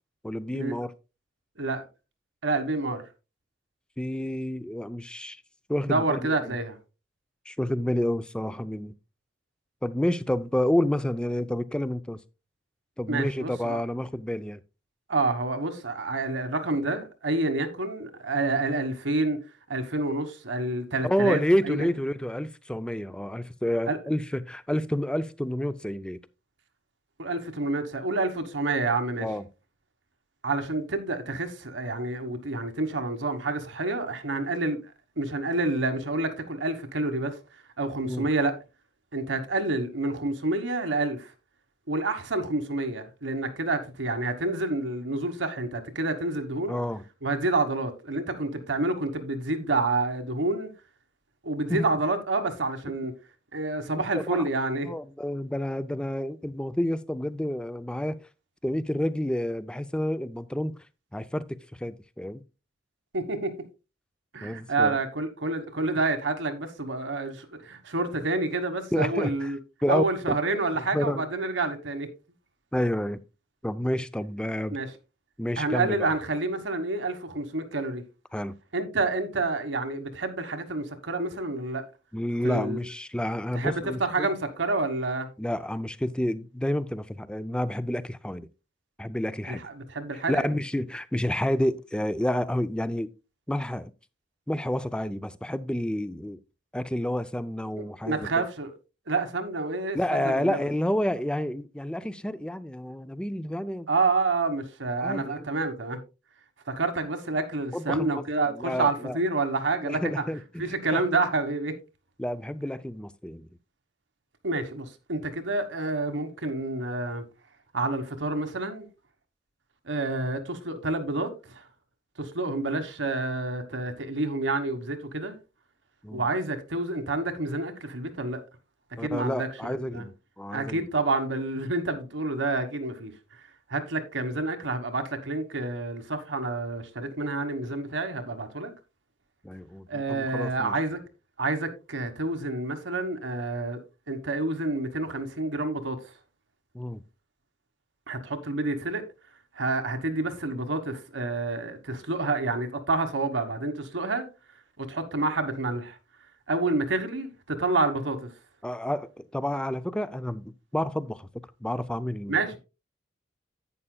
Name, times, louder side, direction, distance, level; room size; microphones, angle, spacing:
voice 1, 0.2-0.9 4.0-5.4 5.7-6.5 7.5-8.9 9.8-12.2 13.0-14.6 21.0-26.2 29.2-29.5 38.0-38.3 46.7-47.0 51.7-51.9 54.1-54.5 54.9-58.2 58.6-60.8 61.1-62.4 64.4-65.0 68.9-69.5 69.8-70.0 70.7-71.2 72.7-73.2 73.6-74.8 75.4-76.1 78.3-78.6 82.1-84.3 85.4-88.5 89.0-89.6 90.1-93.1 93.5-93.9 94.5-96.4 96.7-98.4 99.9-103.9 105.0-105.5 107.7-108.2 108.5-109.2 109.8-111.0 112.2-113.5 126.0-126.2 129.0-130.9 139.4-140.8 146.7-147.0 158.6-161.3 161.6-162.4, left 1 dB, 5° left, 0.4 m, -29 dB
voice 2, 2.4-3.0 5.8-6.7 13.1-13.8 15.1-19.4 19.7-21.9 23.9-24.0 27.2-29.3 30.4-34.8 35.2-37.4 37.8-38.5 39.1-41.3 41.9-46.8 47.2-50.7 51.4-53.1 53.5-54.9 63.1-63.7 64.3-69.6 69.9-72.1 74.7-74.9 75.6-78.0 78.7-81.8 82.4-82.8 83.5-85.3 89.5-89.6 89.9-90.4 97.8-98.7 99.1-100.6 103.9-106.0 106.7-110.2 110.6-111.7 114.4-117.2 117.7-118.9 119.8-121.3 121.5-121.6 122.2-125.4 126.1-128.4 129.0-129.5 129.8-130.0 130.5-133.1 133.7-138.7 139.9-141.0 141.4-143.8 144.1-146.0 148.1-149.0 149.6-154.3 154.8-156.0 156.5-158.3 162.3-162.6, right 2 dB, 90° right, 1.3 m, -28 dB
11.0 x 8.7 x 2.2 m
head